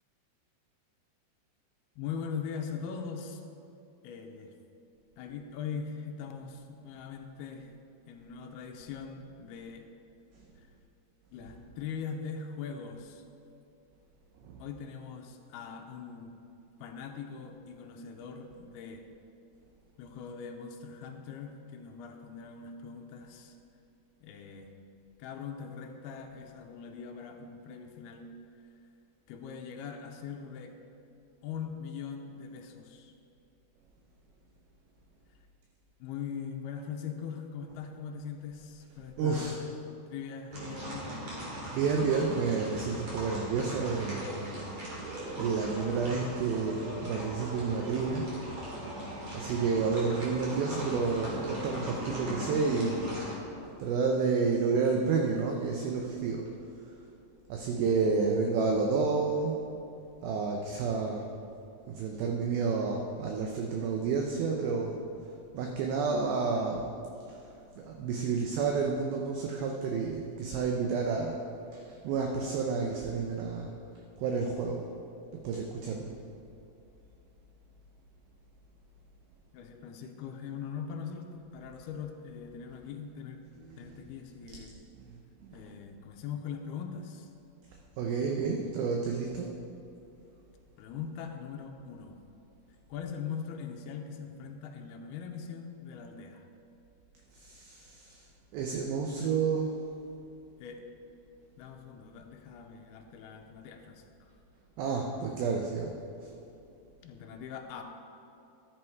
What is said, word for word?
Muy buenos días a todos. Eh, aquí hoy estamos nuevamente en una nueva tradición de las trivias de juegos. Hoy tenemos a un fanático y conocedor de los juegos de Monster Hunter que nos va a responder algunas preguntas. Eh, cada pregunta correcta es acumulativa para un premio final que puede llegar a ser de un millón de pesos. Muy buenas, Francisco. ¿Cómo estás? ¿Cómo te sientes para Uf, esta trivia? bien, bien, me, me siento un poco nervioso porque es la primera vez que participo en una trivia, así que ahora estoy muy nervioso, pero voy a compartir lo que sé y tratar de lograr el premio, ¿no? Que es el objetivo. Así que vengo a los dos, a quizá enfrentar mi miedo a hablar frente a una audiencia, pero más que nada a visibilizar el mundo de Monster Hunter y quizás invitar a nuevas personas que se animen a jugar el juego después de escucharlo. Gracias, Francisco. Es un honor para nosotros, para nosotros eh, tenerlo aquí, tener, tenerte aquí, así que eh, comencemos con las preguntas. Ok, ok, todo estoy listo. Pregunta número uno. ¿Cuál es el monstruo inicial que se enfrenta en la primera misión de la aldea? Ese monstruo. Eh, dame un segundo, da- déjame darte la alternativa, Francisco. Ah, pues claro, sí. Alternativa A,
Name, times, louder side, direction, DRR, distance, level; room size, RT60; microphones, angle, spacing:
voice 1, 2.0-3.5 4.0-4.5 5.2-7.7 8.1-9.9 10.6-10.7 11.3-13.2 14.6-16.3 16.8-19.0 20.0-23.6 24.2-24.7 25.2-28.3 29.3-30.8 31.4-33.1 36.0-39.7 40.1-41.1 79.5-83.4 83.8-84.7 85.5-87.3 88.5-88.8 90.8-92.2 92.9-96.4 99.1-99.3 100.6-100.9 101.6-104.3 107.0-107.8, left 6 dB, 80° left, 4 dB, 2.4 m, -41 dB
voice 2, 39.2-39.6 41.7-44.3 45.4-48.3 49.3-53.1 53.8-56.5 57.5-59.6 60.2-61.3 61.9-65.0 65.5-66.9 67.8-71.4 71.7-73.7 74.2-74.9 75.4-76.1 83.6-84.0 84.5-84.6 85.4-85.6 88.0-89.5 97.4-98.2 98.5-99.7 104.8-105.9, right 5 dB, 80° right, 1 dB, 2.3 m, -30 dB
sound 1, 40.5-53.3, right 1 dB, 40° right, 2.8 m, -39 dB
12.5 x 7.7 x 4.7 m, 2.7 s
omnidirectional pair, 4.9 m